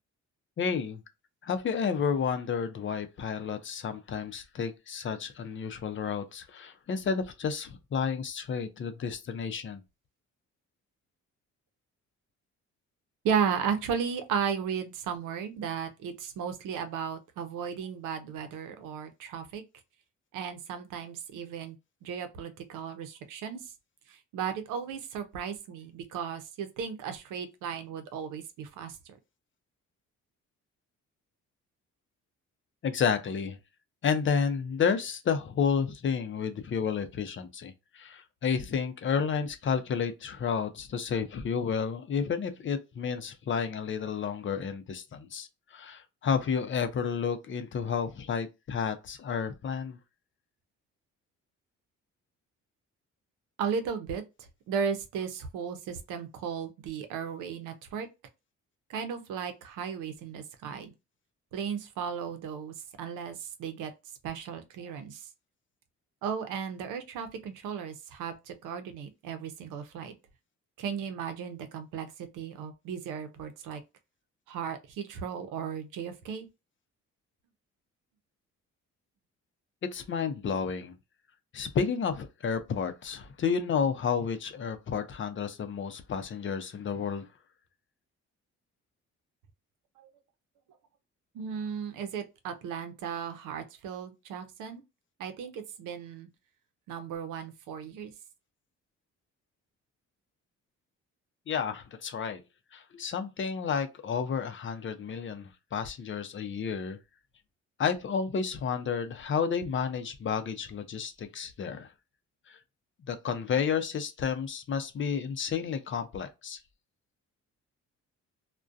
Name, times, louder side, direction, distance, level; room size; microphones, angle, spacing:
voice 1, 0.6-1.0 1.4-9.8 32.8-33.6 34.0-50.0 79.9-80.9 81.5-87.2 101.5-102.4 102.7-107.0 107.8-111.9 112.5-112.6 113.1-116.6, left 6 dB, 40° left, 0.5 m, -31 dB
voice 2, 13.2-19.6 20.3-21.8 22.0-23.6 24.1-29.2 53.6-54.2 54.7-58.1 58.9-60.9 61.5-63.9 64.2-65.2 66.2-70.1 70.8-73.8 74.5-76.5 90.0-90.1 91.3-94.8 95.2-96.3 96.9-98.1, right 7 dB, 90° right, 0.6 m, -35 dB
2.3 x 2.2 x 2.5 m
cardioid pair, 90°, 30 cm